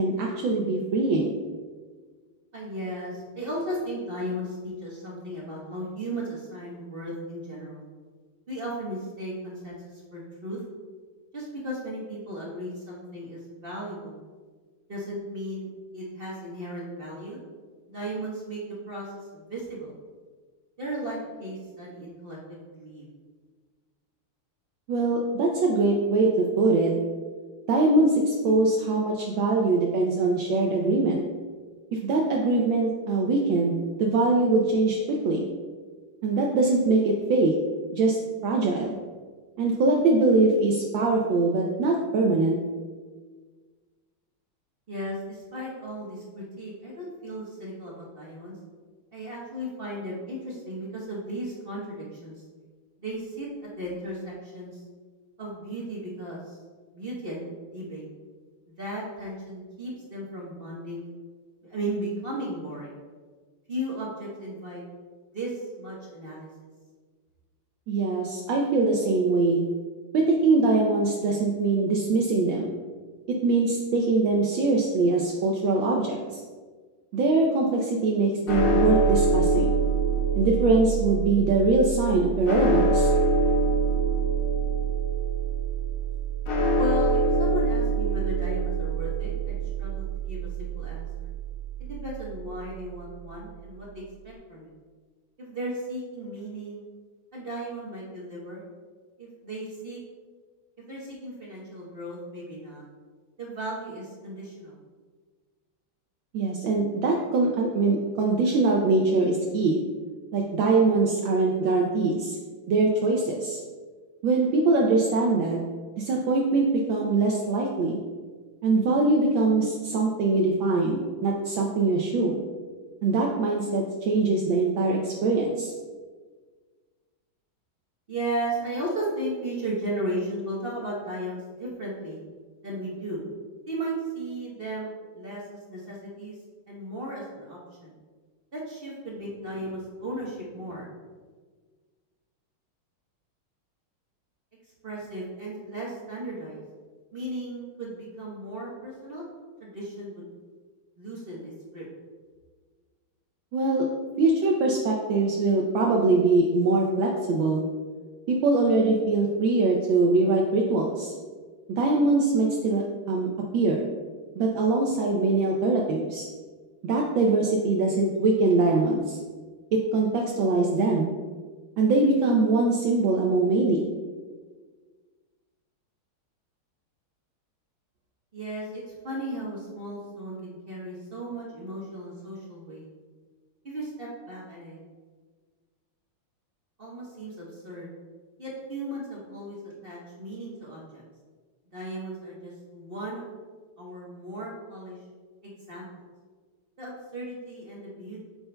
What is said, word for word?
can actually be freeing. Uh, yes, I also think diamonds teach us something about how humans assign worth in general. We often mistake consensus for truth. Just because many people agree something is valuable doesn't mean it has inherent value. Diamonds make the process visible. They're like a case study in collective belief. Well, that's a great way to put it. Diamonds expose how much value depends on shared agreement. If that agreement uh, weakened, the value would change quickly. And that doesn't make it fake, just fragile. And collective belief is powerful but not permanent. Yes, despite all this critique, I don't feel cynical about diamonds. I actually find them interesting because of these contradictions. They sit at the intersections of beauty because beauty and debate. That tension keeps them from bonding, I mean, becoming boring. Few objects invite this much analysis. Yes, I feel the same way. Critiquing diamonds doesn't mean dismissing them. It means taking them seriously as cultural objects. Their complexity makes them worth discussing. Indifference would be the real sign of irrelevance. Well, if someone asked me whether diamonds are worth it, I'd struggle to give a simple answer. It depends on why they want one and what they expect from it. If they're seeking meaning, a diamond might deliver. If they seek if they're seeking financial growth, maybe not. The value is conditional. Yes, and that con- I mean, conditional nature is key. Like diamonds aren't guarantees, they're choices. When people understand that, disappointment becomes less likely, and value becomes something you define, not something you assume. And that mindset changes the entire experience. Yes, I also think future generations will talk about diamonds differently than we do. They might see them less as necessities and more as an option. That shift could make diamonds ownership more expressive and less standardized. Meaning could become more personal, tradition would loosen its grip. Well, future perspectives will probably be more flexible. People already feel freer to rewrite rituals. Diamonds might still um, appear, but alongside many alternatives. That diversity doesn't weaken diamonds, it contextualizes them, and they become one symbol among many. Yes, it's funny how a small stone can carry so much emotional and social weight. If you step back at it, almost seems absurd. Yet humans have always attached meaning to objects. Diamonds are just one of our more polished examples. The absurdity and the beauty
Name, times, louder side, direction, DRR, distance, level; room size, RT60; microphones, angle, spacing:
voice 1, 0.0-1.4 24.9-26.9 27.7-31.2 32.0-35.0 35.2-35.5 36.2-37.5 37.9-38.2 38.4-39.0 39.6-42.6 67.9-69.6 70.1-72.7 73.3-76.4 77.1-79.7 80.3-83.1 106.3-109.8 110.3-112.4 112.7-113.6 114.2-115.6 116.0-118.0 118.6-122.4 123.0-125.7 153.5-153.9 154.2-157.6 158.3-161.1 161.8-163.9 164.4-166.3 166.8-169.2 169.7-171.1 171.8-173.9, right 3 dB, 70° right, -1 dB, 1.3 m, -23 dB
voice 2, 2.5-7.9 8.5-10.6 11.3-14.2 14.9-17.4 17.9-19.9 20.8-23.0 44.9-48.6 49.1-52.4 53.0-54.8 55.4-56.6 56.9-58.1 58.7-61.1 61.6-62.9 63.7-64.8 65.3-66.5 86.7-91.3 92.0-94.7 95.4-96.8 97.3-98.6 99.2-100.0 100.9-102.9 103.4-104.8 128.1-132.2 132.6-133.2 133.7-136.4 136.7-137.9 138.5-140.9 144.8-146.6 147.1-149.2 149.6-150.3 151.0-151.8 178.3-182.9 183.6-184.8 186.8-187.9 188.4-191.0 191.7-193.3 193.8-195.0 195.4-195.9 196.8-198.2, right 1 dB, 35° right, -5 dB, 0.9 m, -35 dB
sound 1, 78.5-92.7, right 3 dB, 85° left, 2.0 m, -25 dB
8.8 x 6.8 x 2.2 m, 1.5 s
omnidirectional pair, 2.4 m